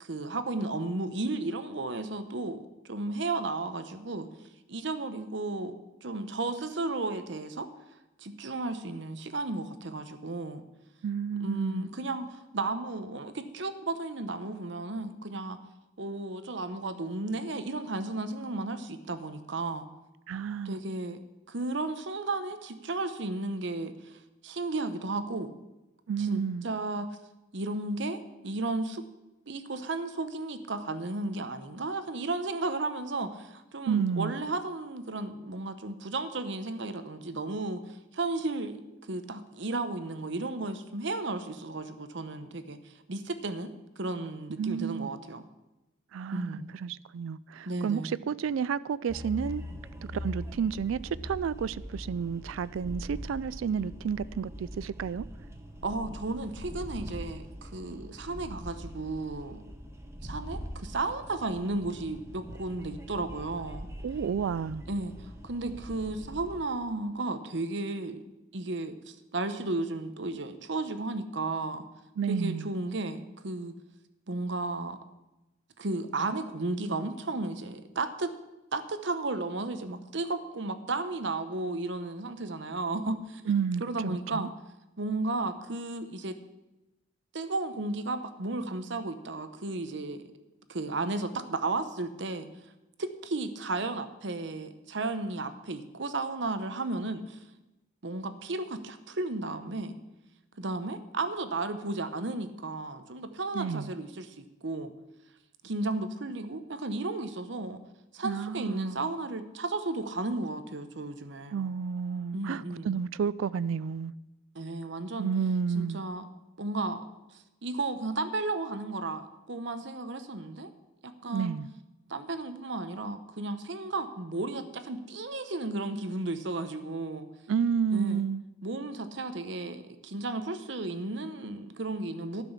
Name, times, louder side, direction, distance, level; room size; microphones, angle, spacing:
voice 1, 0.0-2.6 2.9-4.3 4.7-5.7 6.0-7.7 8.2-10.6 11.4-15.6 16.0-19.9 20.6-21.2 21.5-25.5 26.2-27.1 27.5-28.2 28.4-29.0 29.5-37.8 38.1-38.8 39.1-45.4 46.3-46.7 47.7-48.1 55.8-59.6 60.2-63.9 64.9-68.2 68.5-71.8 72.3-73.7 74.3-75.0 75.8-78.3 78.7-83.4 83.8-84.5 85.0-86.4 87.3-90.2 90.7-92.5 93.0-97.4 98.0-99.9 100.6-104.9 105.6-107.8 108.1-111.6 112.3-112.9 114.5-115.3 115.8-116.2 116.6-117.0 117.6-120.7 121.2-121.6 122.1-127.3 127.9-128.2 128.6-132.4, right 2 dB, 65° right, 0.9 m, -34 dB
voice 2, 11.0-11.9 20.3-20.8 26.1-26.6 33.9-34.3 44.6-45.1 46.1-49.6 50.1-55.3 64.0-64.8 72.2-72.7 83.5-84.5 103.5-103.9 108.2-109.1 111.5-114.1 115.2-116.0 121.3-121.7 127.5-128.4, right 7 dB, 85° right, 0.3 m, -31 dB
sound 1, 49.1-66.6, equal, 15° right, 1.0 m, -42 dB
12.0 x 6.1 x 7.1 m
head